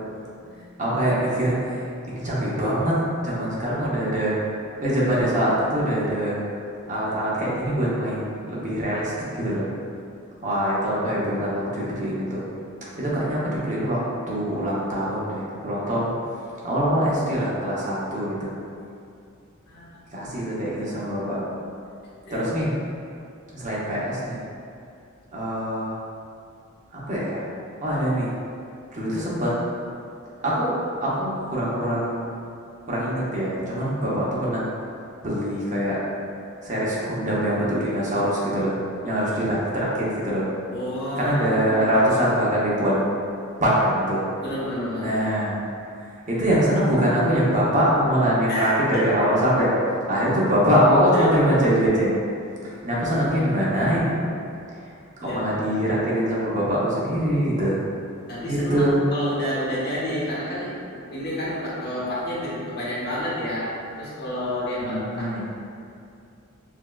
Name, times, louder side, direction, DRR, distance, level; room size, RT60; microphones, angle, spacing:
voice 1, 0.1-0.6 19.7-20.0 22.2-22.5 40.7-42.0 44.4-45.1 48.5-49.1 51.1-51.3 52.8-53.0 55.2-55.4 58.3-65.4, equal, 50° left, -8 dB, 0.9 m, -30 dB
voice 2, 0.8-3.0 3.2-4.4 4.8-6.4 6.9-9.7 10.4-12.4 13.0-14.0 14.3-16.4 16.6-18.5 20.1-21.4 22.3-22.7 23.5-24.4 25.3-26.0 26.9-27.4 27.8-28.3 28.9-29.7 30.4-32.4 32.9-34.6 35.2-36.0 36.6-38.8 39.0-40.4 41.2-43.1 43.6-44.3 45.0-45.7 46.0-49.7 50.1-52.1 52.6-54.1 54.7-54.9 55.2-57.8 58.4-59.0 64.8-65.4, equal, 35° right, -7 dB, 0.8 m, -23 dB
5.9 x 2.2 x 2.3 m, 2.5 s
head